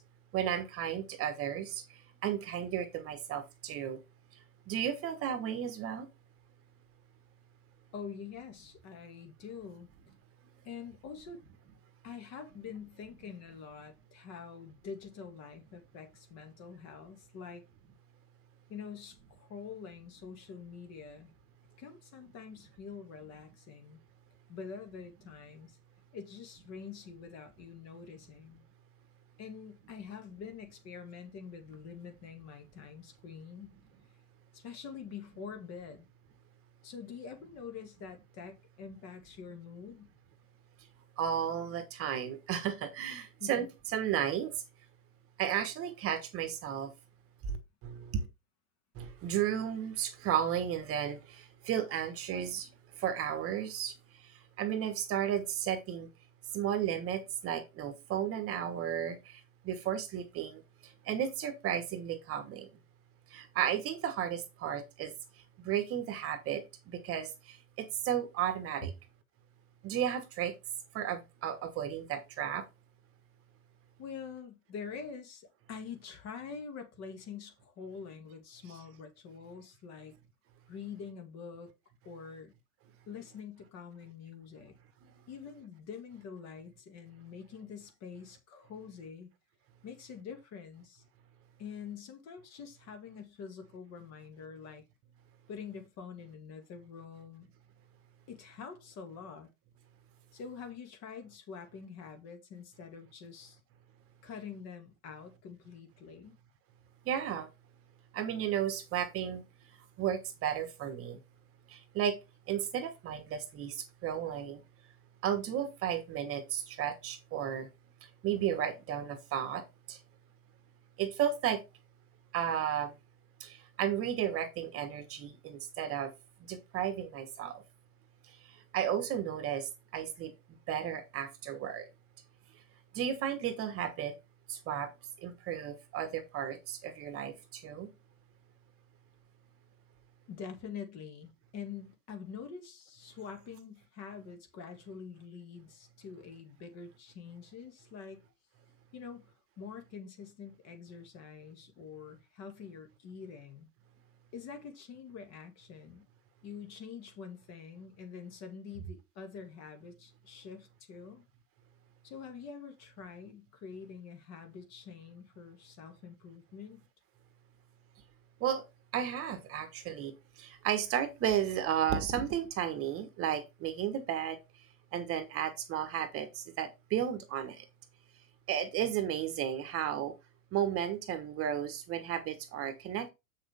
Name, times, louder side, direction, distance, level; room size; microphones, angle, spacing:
voice 1, 0.3-4.0 4.7-6.1 41.2-44.5 45.4-46.9 47.5-47.6 47.8-48.2 49.0-56.1 56.5-62.7 63.3-65.1 65.6-68.9 69.8-70.5 70.9-72.7 85.0-85.1 107.0-107.5 108.1-109.4 110.0-111.2 111.7-112.2 112.5-114.6 115.2-117.7 118.0-120.0 121.0-121.6 122.3-122.9 123.4-126.1 126.4-127.6 128.3-130.3 130.7-131.9 132.9-134.1 134.5-134.9 135.2-137.9 168.4-168.6 168.9-174.4 174.9-177.7 178.5-180.1 180.5-183.1, right 10 dB, 30° right, 1.3 m, -34 dB
voice 2, 7.9-9.9 10.6-11.4 12.0-17.6 18.7-21.3 21.8-24.0 24.5-25.8 26.1-28.7 29.4-33.7 34.5-36.1 36.8-40.1 43.4-43.7 74.0-80.2 80.7-81.7 82.0-82.6 83.1-84.8 85.3-89.3 89.8-91.0 91.6-94.8 95.5-97.5 98.3-99.5 100.3-103.6 104.2-106.4 140.3-148.3 148.9-153.7 154.3-156.1 156.4-161.2 162.0-166.8, left 6 dB, 35° left, 2.2 m, -46 dB
7.7 x 6.4 x 3.5 m
hypercardioid pair, 125°, 45 cm